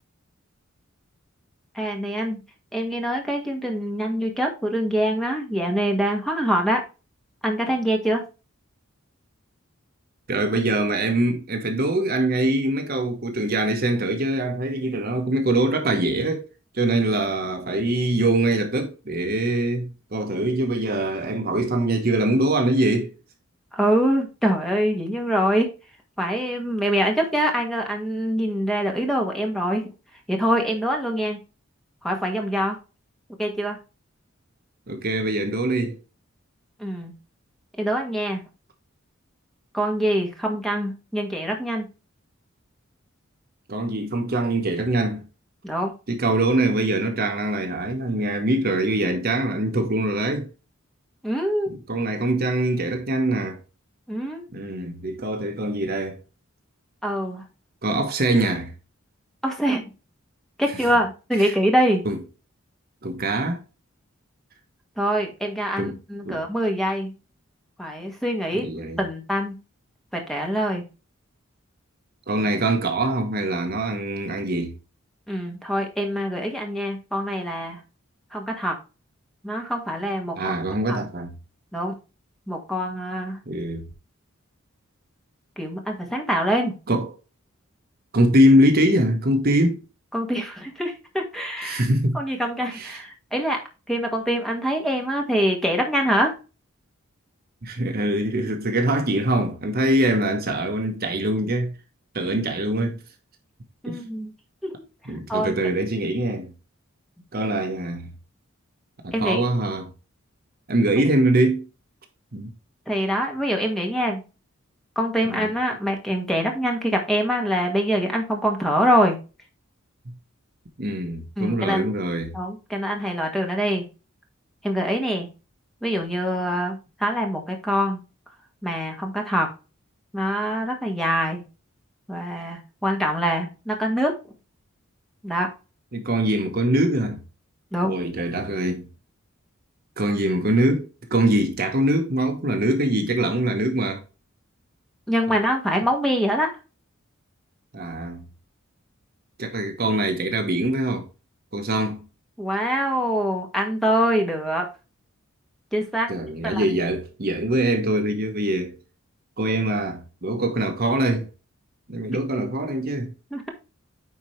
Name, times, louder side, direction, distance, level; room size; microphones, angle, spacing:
voice 1, 1.7-2.4 2.7-6.8 7.4-8.2 23.7-25.7 26.2-29.9 30.3-31.4 32.0-32.8 33.4-33.8 36.8-37.1 37.8-38.4 39.7-41.9 45.6-45.9 51.2-51.7 54.1-54.4 57.0-57.4 59.4-59.8 60.6-62.0 65.0-67.1 67.8-68.7 69.0-69.6 70.1-70.8 75.3-77.8 78.3-78.8 79.4-80.6 80.9-81.0 81.7-81.9 82.5-83.4 85.6-86.7 90.1-91.8 92.1-93.6 93.9-96.4 103.8-104.3 104.6-104.7 105.3-105.6 109.1-109.4 112.9-114.2 115.0-119.2 121.4-121.9 122.3-123.9 124.6-125.3 125.8-128.0 128.6-129.5 130.1-131.4 132.1-134.1 135.2-135.5 137.7-137.9 145.1-146.5 152.4-154.7 155.7-156.1 156.4-156.7 163.3-163.5, equal, ahead, 1.7 m, -24 dB
voice 2, 10.3-16.5 16.7-23.1 34.9-36.0 43.7-45.2 46.1-50.5 51.9-53.6 54.5-56.2 57.8-58.7 61.4-61.5 62.0-62.2 63.0-63.6 65.8-65.9 66.2-66.4 68.5-69.0 72.3-74.7 80.4-81.3 83.5-83.8 86.9-87.1 88.1-89.8 91.6-92.2 92.7-93.0 97.6-101.7 102.1-103.0 103.9-104.0 105.1-106.5 107.3-108.0 109.0-109.9 110.7-111.6 112.3-112.5 115.2-115.5 120.1-120.2 120.8-122.3 135.9-137.2 137.8-138.9 140.0-144.0 147.7-148.2 149.4-151.1 151.5-152.0 156.1-158.8 159.4-161.3 161.9-163.1, right 1 dB, 45° right, 1.1 m, -23 dB
9.6 x 4.4 x 3.2 m
head